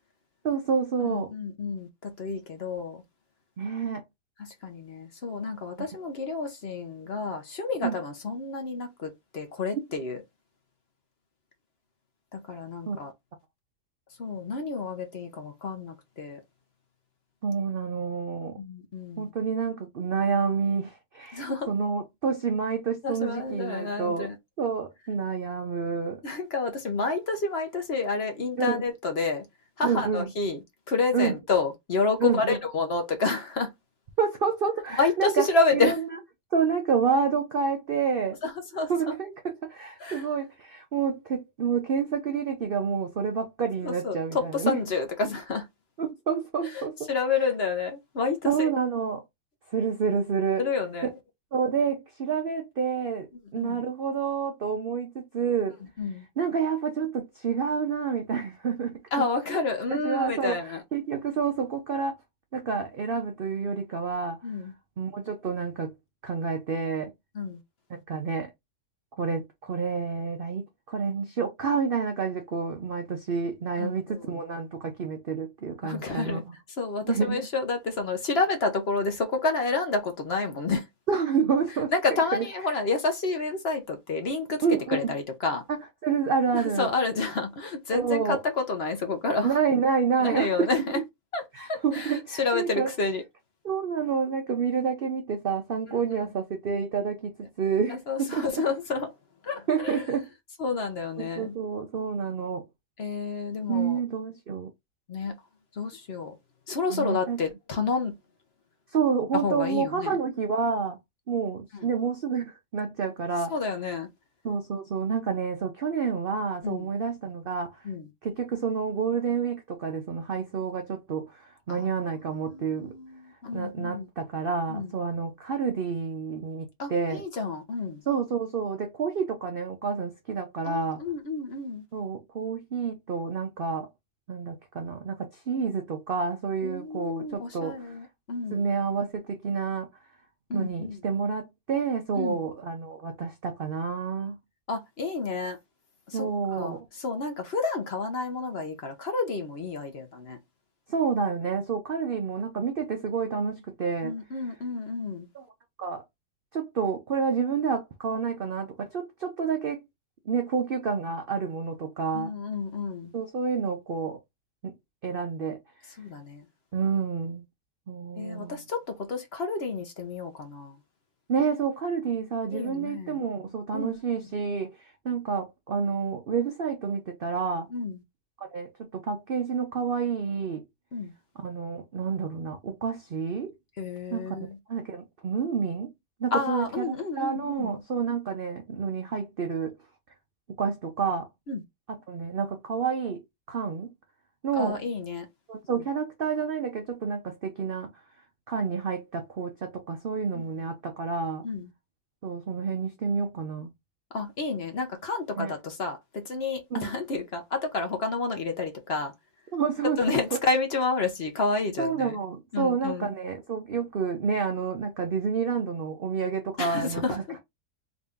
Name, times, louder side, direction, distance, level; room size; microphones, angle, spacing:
voice 1, 0.4-1.3 3.6-4.0 7.8-7.9 12.9-13.0 17.4-18.6 19.2-24.3 24.6-26.2 28.6-28.9 29.8-30.3 31.1-31.4 32.2-32.6 34.2-35.5 35.7-36.0 36.5-38.4 38.9-44.8 46.0-47.0 48.4-49.2 49.7-50.7 51.5-55.8 56.4-59.3 59.9-60.6 60.9-62.2 62.5-64.4 65.0-65.9 66.2-67.1 68.1-68.5 69.2-76.6 77.0-77.4 81.1-82.5 84.6-85.1 85.7-85.8 86.0-86.9 87.9-88.4 89.4-90.7 91.5-92.9 93.6-98.6 99.7-100.3 101.2-102.7 103.7-104.7 106.9-107.4 108.9-111.0 111.3-113.5 114.4-117.8 118.2-123.0 123.5-127.2 128.1-131.0 131.9-133.9 134.3-138.0 138.5-139.9 140.5-144.4 146.1-146.9 150.9-154.2 155.3-155.5 155.8-156.0 156.5-159.8 160.3-162.3 163.1-164.2 164.6-164.8 165.0-165.6 166.7-167.5 167.9-168.6 171.3-177.7 178.4-180.6 181.4-183.5 184.1-184.4 184.7-185.9 186.2-189.7 190.6-191.3 191.9-193.2 193.5-193.9 194.4-194.8 195.5-197.9 198.5-201.5 202.2-203.7 205.4-205.5 206.7-206.9 209.5-210.2 211.8-217.4, right 6 dB, 55° right, 0.6 m, -29 dB
voice 2, 1.0-3.0 4.4-10.2 12.3-13.1 14.2-16.4 18.6-19.3 21.3-21.7 23.0-24.4 26.2-29.5 29.8-33.7 35.0-36.0 38.4-39.2 40.0-40.2 43.8-45.7 46.7-48.7 50.6-51.1 53.6-53.8 56.0-56.3 59.1-60.8 64.4-64.7 67.3-67.6 73.8-74.4 75.8-76.4 76.8-80.9 81.9-85.6 86.5-89.6 90.2-91.0 91.3-91.4 91.7-93.2 97.9-99.1 99.4-100.1 100.6-101.5 103.0-104.0 105.1-105.3 105.8-106.3 106.7-108.2 109.3-110.2 113.5-114.1 116.6-116.9 117.8-118.1 121.7-121.9 122.3-124.1 124.7-124.9 126.8-128.0 130.7-131.8 136.6-138.6 140.5-141.0 142.1-142.4 144.7-145.6 146.1-150.4 154.0-155.3 162.1-163.1 166.0-166.4 168.2-170.8 172.5-173.2 173.7-174.0 177.7-178.0 180.9-181.1 183.8-184.6 186.3-187.8 191.5-191.6 194.6-195.3 200.3-200.5 201.4-201.7 204.1-209.1 210.0-212.2 212.5-213.1 216.6-217.4, left 4 dB, 45° left, 1.0 m, -30 dB
3.7 x 2.7 x 3.5 m
omnidirectional pair, 1.8 m